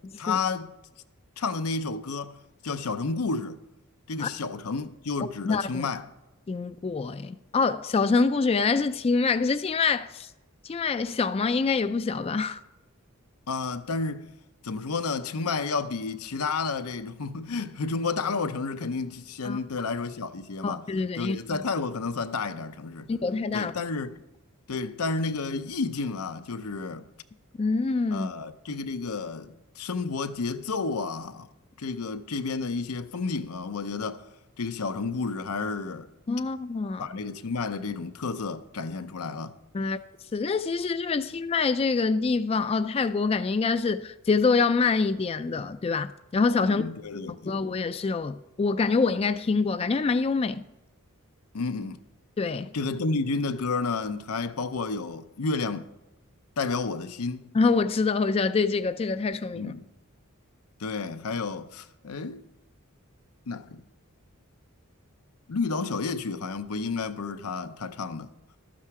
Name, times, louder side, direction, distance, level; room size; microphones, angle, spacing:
voice 1, 0.2-0.8 1.4-3.6 4.1-6.1 13.5-14.3 14.6-20.9 21.2-23.1 23.5-24.2 24.7-27.1 28.1-31.5 31.8-34.3 34.6-36.1 37.0-39.6 46.6-47.6 51.5-52.0 52.7-55.9 56.6-57.5 59.5-59.9 60.8-62.4 63.5-63.8 65.5-68.3, left 4 dB, 85° left, 0.7 m, -31 dB
voice 2, 5.4-5.8 6.5-10.3 10.6-12.6 19.4-19.6 20.6-21.6 23.1-23.7 27.6-28.3 36.3-37.1 39.7-40.0 40.3-46.8 47.5-50.6 52.4-52.7 57.5-59.7, left 4 dB, 25° left, 0.3 m, -25 dB
12.5 x 8.9 x 4.8 m
head